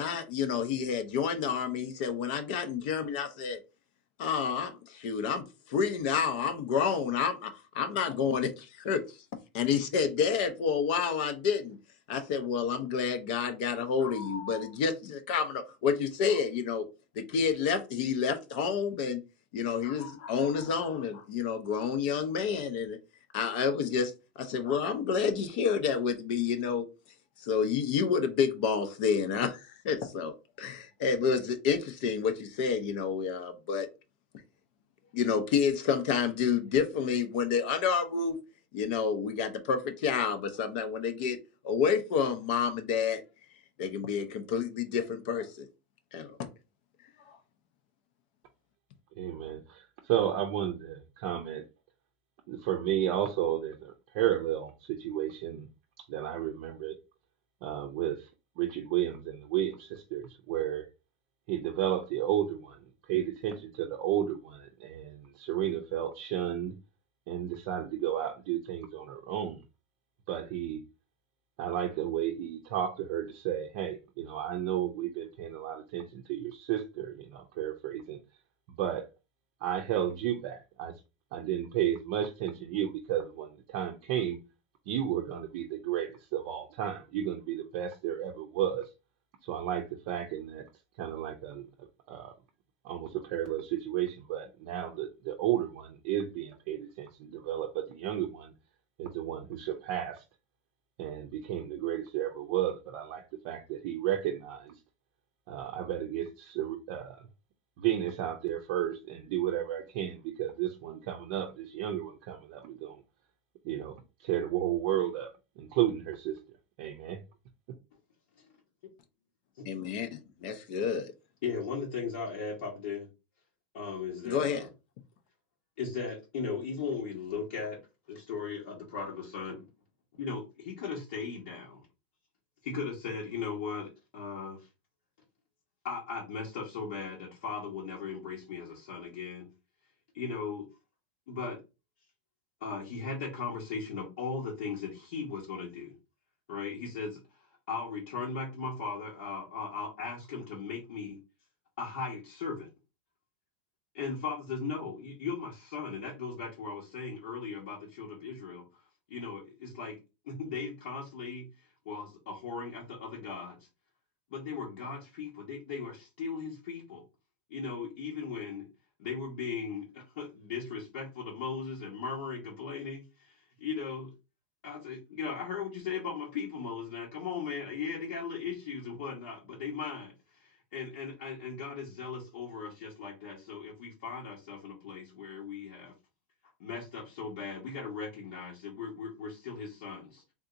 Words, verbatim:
I, you know, he had joined the army. He said, when I got in Germany, I said, oh, I'm, shoot, I'm free now. I'm grown. I'm I'm not going to church. And he said, Dad, for a while I didn't. I said, well, I'm glad God got a hold of you. But it's just to comment on what you said, you know, the kid left, he left home and, you know, he was on his own and, you know, grown young man. And I, I was just, I said, well, I'm glad you shared that with me, you know. So you, you were the big boss then, huh? So it was interesting what you said, you know, uh, but, you know, kids sometimes do differently when they're under our roof. You know, we got the perfect child, but sometimes when they get away from mom and dad, they can be a completely different person. You know. Amen. So I wanted to comment. For me, also, there's a parallel situation that I remembered uh, with Richard Williams and the Williams sisters, where he developed the older one, paid attention to the older one, and Serena felt shunned and decided to go out and do things on her own. But he, I like the way he talked to her to say, hey, you know, I know we've been paying a lot of attention to your sister, you know, paraphrasing, but I held you back. I, I didn't pay as much attention to you because when the time came, you were going to be the greatest of all time. You're going to be the best there ever was. So I like the fact, and that's kind of like a, a, a almost a parallel situation, but now the, the older one is being paid attention to develop, but the younger one is the one who surpassed and became the greatest there ever was. But I like the fact that he recognized, uh, I better get uh, Venus out there first and do whatever I can, because this one coming up, this younger one coming up, is going to, you know, tear the whole world up, including her sister. Amen. Amen. That's good. Yeah, one of the things I'll add, Papa Dan, um, is that, Go ahead. Uh, is that, you know, even when we look at the story of the prodigal son, you know, he could have stayed down. He could have said, you know what, uh, I, I've messed up so bad that Father will never embrace me as a son again, you know, but uh, he had that conversation of all the things that he was going to do, right? He says, I'll return back to my father. Uh, I'll ask him to make me a hired servant. And Father says, no, you're my son. And that goes back to what I was saying earlier about the children of Israel. You know, it's like they constantly was a whoring after other gods, but they were God's people. They, they were still his people. You know, even when they were being disrespectful to Moses and murmuring, complaining, you know, I said, you know, I heard what you say about my people, Moses. Now, come on, man. Yeah, they got little issues and whatnot, but they mine. And and and God is zealous over us just like that. So if we find ourselves in a place where we have messed up so bad, we got to recognize that we're, we're we're still his sons.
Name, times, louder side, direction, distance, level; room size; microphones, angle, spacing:
voice 1, 0.0-3.6 4.2-9.0 9.5-11.8 12.1-16.8 17.2-19.2 19.5-23.0 23.3-26.8 27.4-33.9 35.1-38.4 38.7-41.4 41.6-43.2 43.8-45.7 46.1-46.5 119.7-121.1 124.2-124.6, left 6 dB, 60° left, 0.6 m, -29 dB
voice 2, 49.2-51.6 52.5-55.7 56.0-57.0 57.6-58.3 58.6-60.9 61.5-62.8 63.1-66.7 67.3-69.6 70.3-70.8 71.6-78.2 78.8-79.1 79.6-80.9 81.3-84.4 84.9-88.9 89.4-90.7 91.0-92.3 92.8-98.5 99.0-100.2 101.0-104.7 105.5-107.2 107.8-113.0 113.6-116.4 116.8-117.2, right 11 dB, 50° right, 0.5 m, -33 dB
voice 3, 121.4-123.1 123.7-124.7 125.8-127.8 128.1-129.6 130.2-131.8 132.6-134.6 135.8-139.5 140.1-140.7 141.3-141.6 142.6-145.9 146.5-147.2 147.7-151.2 151.8-152.7 153.9-158.6 159.1-160.0 160.3-161.5 161.8-163.6 164.3-167.0 167.5-168.7 169.0-174.1 174.6-180.1 180.4-185.9 186.6-190.2, left 5 dB, 75° left, 1.1 m, -38 dB
3.5 x 2.7 x 2.5 m
supercardioid pair, 155°, 6 cm